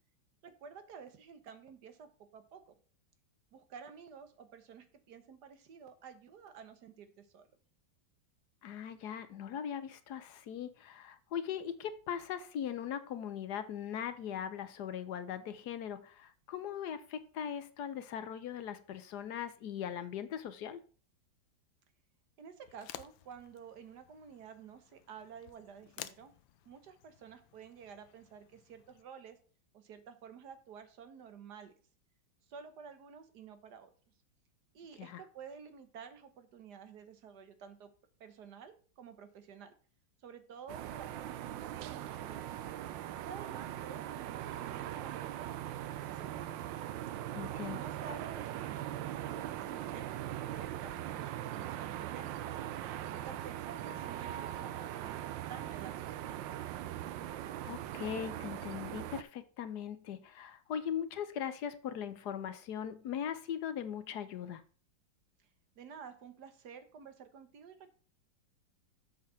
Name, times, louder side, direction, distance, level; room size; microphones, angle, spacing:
voice 1, 0.4-2.7 3.5-7.5 22.4-26.3 26.6-29.4 29.7-31.7 32.5-33.9 34.7-37.9 38.2-39.7 40.2-42.7 43.2-45.5 46.1-46.7 47.6-52.5 53.1-56.4 65.8-67.9, right 6 dB, 60° right, 1.6 m, -51 dB
voice 2, 8.6-20.8 35.0-35.2 47.3-47.8 57.6-64.6, left 9 dB, 65° left, 1.2 m, -40 dB
sound 1, 22.6-29.0, left 13 dB, 80° left, 1.4 m, -53 dB
sound 2, 40.7-59.2, right 12 dB, 75° right, 1.3 m, -40 dB
7.5 x 5.2 x 5.7 m
omnidirectional pair, 2.1 m